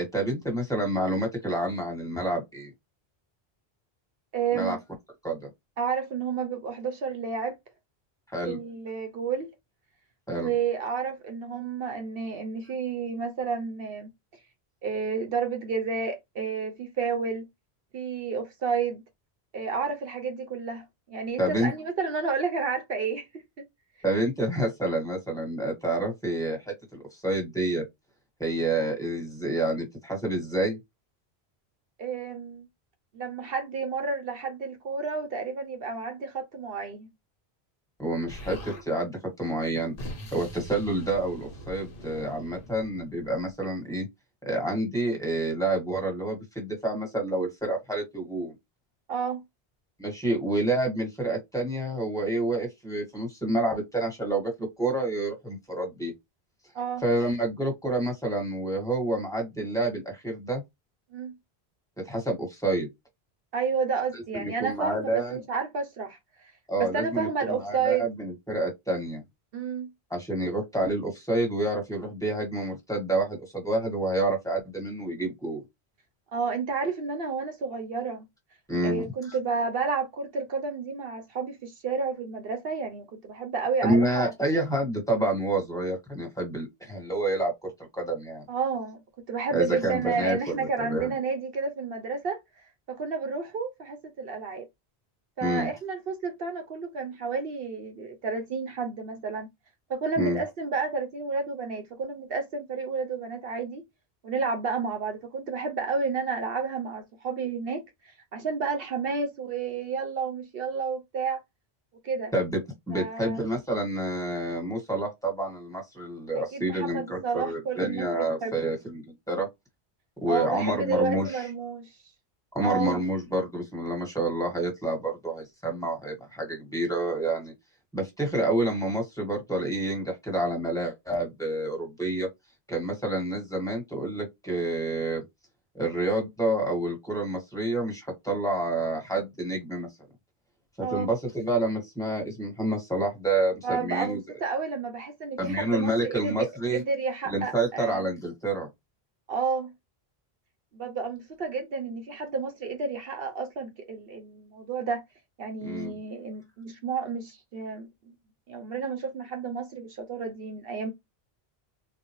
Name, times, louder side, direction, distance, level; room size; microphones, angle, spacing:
voice 1, 0.0-2.7 4.5-4.8 5.2-5.5 8.3-8.6 10.3-10.5 21.4-21.7 24.0-26.6 26.9-27.8 28.4-30.8 38.0-39.1 39.4-39.9 40.3-44.1 44.4-48.5 50.0-56.1 57.0-60.6 62.0-62.9 64.1-65.4 66.7-69.2 70.1-75.6 78.7-79.4 83.8-88.4 89.5-91.1 95.4-95.7 100.2-100.4 112.3-112.6 112.9-119.5 120.2-121.4 122.5-127.5 127.9-132.3 132.7-135.2 135.7-139.9 140.8-144.2 145.4-146.8 147.3-148.7 155.6-155.9, right 1 dB, 5° left, 1.5 m, -28 dB
voice 2, 4.3-4.8 5.8-7.6 8.5-9.5 10.4-14.1 14.8-17.5 17.9-19.0 19.5-23.7 32.0-32.7 33.1-37.1 49.1-49.4 56.7-57.0 61.1-61.3 63.5-66.2 66.8-68.1 69.5-69.9 76.3-78.2 78.8-84.3 88.5-89.0 89.3-92.4 92.9-94.6 95.4-99.5 99.9-103.8 104.2-111.4 112.0-112.3 112.9-113.4 116.5-118.7 120.2-121.9 122.6-123.1 140.8-141.1 143.6-148.1 149.3-149.7 150.7-155.0 155.4-157.9 158.5-160.9, right 5 dB, 65° right, 0.9 m, -31 dB
Explosion, 38.3-38.9 39.6-43.5, equal, 60° left, 1.1 m, -42 dB
3.9 x 2.2 x 3.0 m
omnidirectional pair, 1.1 m